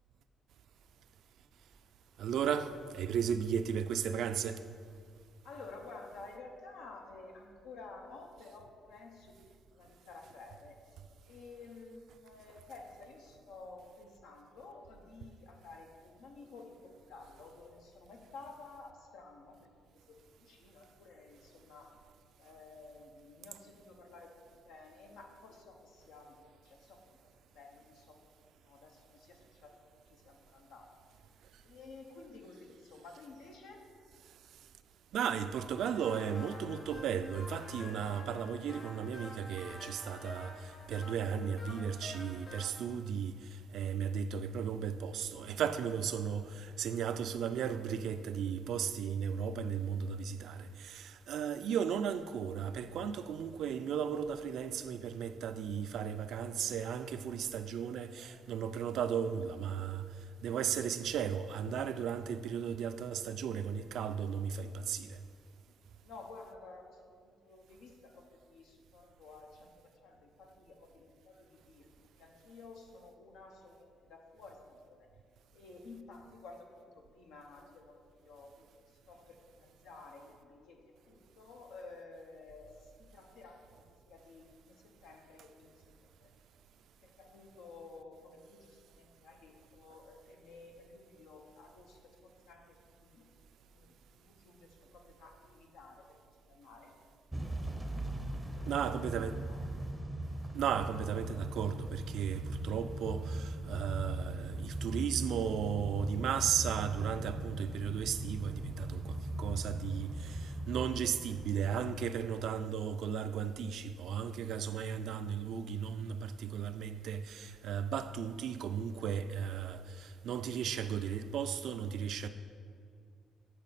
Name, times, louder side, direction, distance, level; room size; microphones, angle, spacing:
voice 1, 2.2-4.6 35.1-60.1 60.4-65.2 98.6-99.4 100.5-122.3, right 7 dB, 75° right, 0.3 m, -35 dB
voice 2, 5.4-22.0 22.4-27.2 27.5-28.2 28.6-29.7 30.1-31.0 31.6-33.8 58.1-58.4 66.0-75.1 75.5-86.3 87.0-93.3 93.6-96.9 98.4-99.6, left 3 dB, 90° left, 0.9 m, -53 dB
sound 1, 35.8-42.7, left 1 dB, 55° left, 1.8 m, -49 dB
Motor vehicle (road) / Engine starting / Accelerating revving vroom, 97.3-112.3, right 1 dB, 5° right, 0.5 m, -40 dB
9.0 x 4.8 x 4.1 m
cardioid pair, 90°, 0 cm